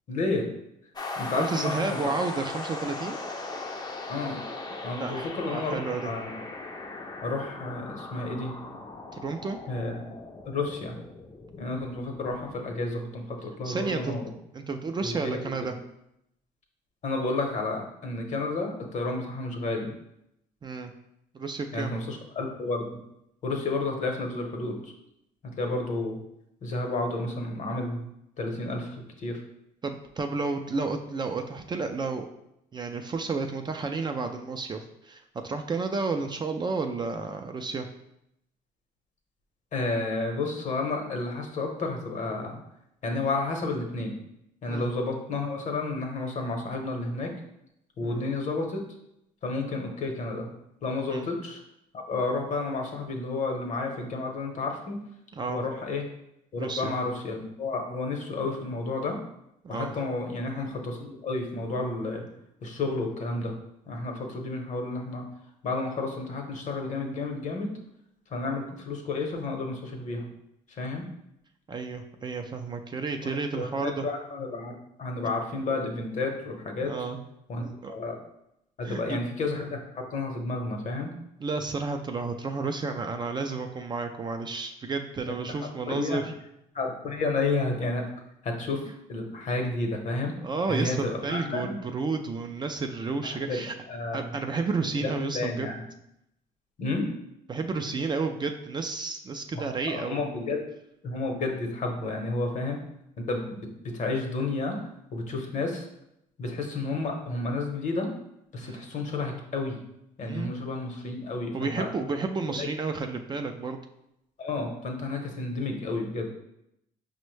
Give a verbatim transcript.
ليه؟ انت عارف ذهاب الصراحة؟ وعودة خمسة وثلاثين. اه، انا كنت لا، بفكر ان انا اروح حلوة دي. آه، اروح آه، اسمها ايه دي؟ تورونتو. آه، روسيا. يعني انا كنت بفكر اروحها في الاجازة، كنت مخطط لها ثانية، زمان انت و... انت بتقول روسيا ولا وزهقت كندا؟ وكده. انا بقول لك على ان كندا الطيران بتاعها مش غالي، امم روسيا يعني بكام؟ خمستاشر ألف برضه. وروسيا برضه هتلاقيها في نفس الحدود، هتلاقيها برضه ذهاب وعودة مثلا عامل تلاتين ألف كتير. طب طب لو لو لو اتحت لك، لو يعني الفرصة بقت متاحة لينا بعد المصيف، هتروح كندا ولا ان شاء الله ولا روسيا؟ آه بص، هو أنا اللي حاسه أكتر هتبقى، يعني هو على حسب الاتنين. يعني لو امم ظبطناها مثلا إن إحنا مثلا مع صاحبنا اللي هناك امم والدنيا ظبطت، فممكن أوكي كندا. لو ما امم ظبطتش أبقى أروح بقى أنا مع صاحبي اللي هو اللي معايا في الجامعة ده اللي أنت عارفه، اه، وأروح إيه، وأروح بقى روسيا. مع روسيا. هو هو نفسه أوي في الموضوع ده. اه، وحتى هو يعني إحنا مخططين أوي في موضوع ال- الشغل والكلام ده. إحنا الفترة دي بنحاول إن إحنا بعد ما نخلص امتحانات نشتغل جامد جامد جامد، فنعمل فلوس كويسة فنقدر نسافر بيها. فاهم؟ ايوه ايوه فاهمك، يا ريت يا ريت الحوار وهناك ده. بقى احنا هنبقى عار- هنبقى عارفين بقى الايفنتات والحاجات، اه، وهتبقى هتبقى يعني في كذا حاجة احنا حاطينها في دماغنا. فاهم؟ لا الصراحة انتوا لو هتروحوا روسيا، انا انا لازم اكون معاكم، معلش بجد، انا انت بشوف حرفيا مناظر. حرفيا هي هت يعني هت- هتشوف حاجة جديدة. فاهم؟ اه يعني هي يسطا، هتبقى التلج فعلا والبرود والناس الروش كده. أ- هتبقى انا بحب الروسيين قوي يسطا جامدة بجد. يعني. امم بحب الروسيين قوي بجد، ناس ناس كده رايقة قوي. هما بجد هما بجد يتحبوا. يعني هو فاهم، انت بت- بتعيش دنيا وبتشوف ناس، بتحس ان هما هما ناس جديدة، بس تحسهم شبهك قوي. يعني امم هما شبه المصريين قوي. فانت وبيحبوا بيحبوا المصريين هناك قوي، خلي بالك برضه. اه فانت هناك هتندمج قوي بجد.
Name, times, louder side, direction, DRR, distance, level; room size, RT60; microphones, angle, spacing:
voice 1, 0.1-0.4 1.2-2.0 4.1-4.4 4.8-6.4 7.2-8.5 9.7-10.1 10.5-11.0 11.5-14.3 15.0-15.3 17.0-19.9 21.7-22.8 23.4-24.9 25.6-26.2 26.6-28.1 28.4-29.4 39.7-42.6 43.0-44.1 44.6-47.3 48.0-48.8 49.4-50.5 50.8-51.6 51.9-55.0 55.5-56.0 56.5-59.2 59.7-62.2 62.6-63.6 63.9-65.2 65.6-67.7 68.3-70.3 70.7-71.1 73.2-74.7 75.0-76.9 77.5-78.1 78.8-79.7 80.1-81.1 85.5-85.6 85.9-86.3 86.7-88.0 88.4-88.8 89.1-90.4 90.7-91.8 93.2-94.4 95.0-95.8 96.8-97.0 99.5-100.6 101.0-102.8 103.3-103.6 103.9-104.8 105.1-105.9 106.4-108.1 108.5-109.8 110.2-111.9 112.5-112.7 114.4-116.3, left 3 dB, 50° left, 3 dB, 0.9 m, -31 dB
sound 1, 1.0-12.6, left 3 dB, 25° left, 0.5 m, -38 dB
voice 2, 1.4-3.2 5.0-6.1 9.1-9.6 13.6-14.1 14.5-15.7 20.6-20.9 21.3-21.9 29.8-32.3 32.7-37.9 43.2-43.4 44.7-44.9 48.0-48.2 51.1-51.3 55.4-55.6 56.6-56.9 59.6-59.9 71.7-74.0 76.8-77.2 77.6-77.9 78.8-79.2 81.4-86.2 90.4-93.7 94.1-95.7 97.5-100.2 108.6-108.9 110.2-110.5 111.5-113.8, right 4 dB, 30° right, 5 dB, 0.3 m, -31 dB
5.1 x 2.1 x 3.2 m, 0.81 s
supercardioid pair, 75°, 16 cm